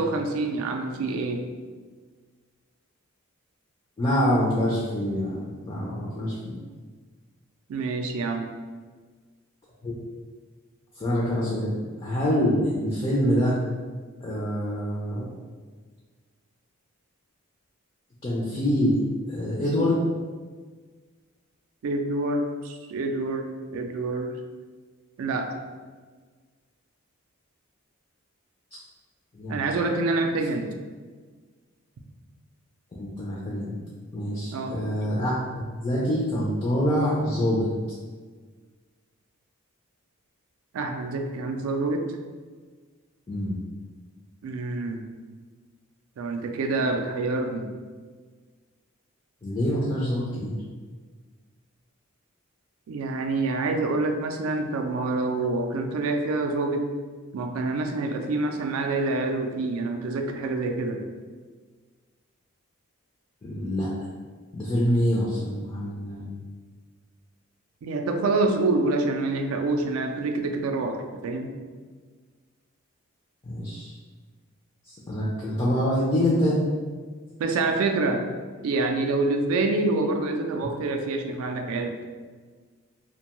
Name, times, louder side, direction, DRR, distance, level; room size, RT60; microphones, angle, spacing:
voice 1, 0.0-1.4 7.7-8.5 21.8-24.4 25.2-25.5 29.5-30.7 34.5-34.8 40.7-42.1 44.4-45.1 46.2-47.7 52.9-56.9 57.3-61.0 67.8-71.5 77.4-78.2 78.6-82.0, right 3 dB, 70° right, 5 dB, 0.3 m, -27 dB
voice 2, 4.0-6.5 9.8-10.0 11.0-11.8 12.0-13.6 14.2-15.3 18.2-19.0 19.3-20.0 29.3-29.7 33.0-33.8 34.1-37.7 43.3-43.5 49.4-50.6 63.4-63.9 64.5-66.4 73.4-73.9 74.9-76.6, equal, 25° left, -6 dB, 0.3 m, -25 dB
2.6 x 2.2 x 2.9 m, 1.5 s
head